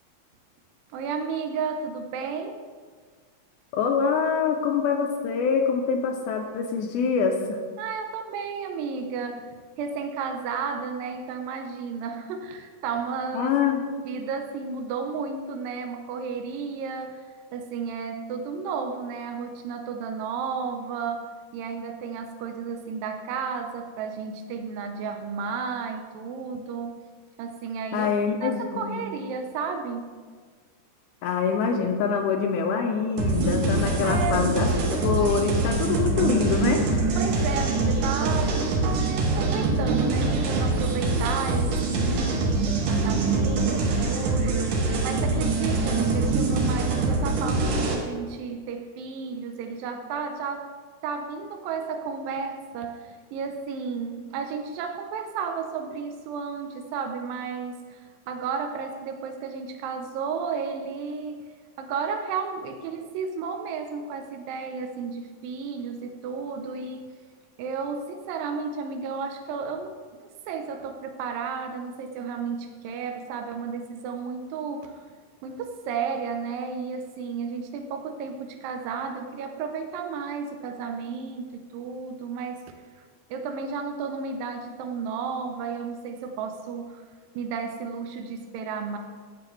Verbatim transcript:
Oi, amiga, tudo bem? Olá, como vai você? Como tem passado por esses dias? Eu tô bem, amiga. Recém-casada, né? Então imagina, tá uma Ah, vida assim, mudou muito, né? Uma correria, assim, é tudo novo, né? A rotina toda nova e ainda tem as coisas assim da casa pra gente terminar de arrumar e tudo. Assim, aí eu ah, tô eu nessa imagino. correria, sabe? Ah, eu imagino. Tá na lua de mel ainda, tá naquela fase das flores, tá tudo muito lindo, né? Pois é, amiga, tá, a gente tá se aproveitando, né? Tentando aproveitar esse momento de casamento e tudo. Mas você acredita, amiga, que o meu marido já tá falando pra gente ter filhos, ele já tá, já tá vindo com essa conversa. E assim, a gente já conversava sobre isso antes, sabe? Mas agora parece que depois que a gente casou, ele agora real- é que ele cismou mesmo com essa ideia assim de filhos e tudo. E eu, sinceramente, amiga, eu acho que eu, eu não sei se eu tô preparada, não sei se eu realmente quero, sabe? É uma decisão muito, muito séria, né? E assim, a gente tem pouco tempo de casado, eu queria aproveitar mais o casamento e tudo, mas eu também já não tô numa idade tão nova, e eu não sei se eu posso me dar esse luxo de esperar mais.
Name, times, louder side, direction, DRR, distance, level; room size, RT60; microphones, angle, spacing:
voice 1, 0.9-2.6 7.8-13.7 14.1-27.0 27.4-28.1 28.4-30.1 34.0-34.5 37.2-50.7 51.0-61.5 61.8-67.1 67.6-75.0 75.4-82.6 83.0-83.1 83.3-87.0 87.3-89.0, right 5 dB, 85° right, 5 dB, 2.3 m, -33 dB
voice 2, 3.7-7.6 13.3-13.7 27.9-29.0 31.2-36.8, left 6 dB, 80° left, 4 dB, 1.9 m, -25 dB
sound 1, 33.2-48.0, right 3 dB, 65° right, 1.9 m, -24 dB
9.6 x 6.9 x 3.1 m, 1.6 s
omnidirectional pair, 3.9 m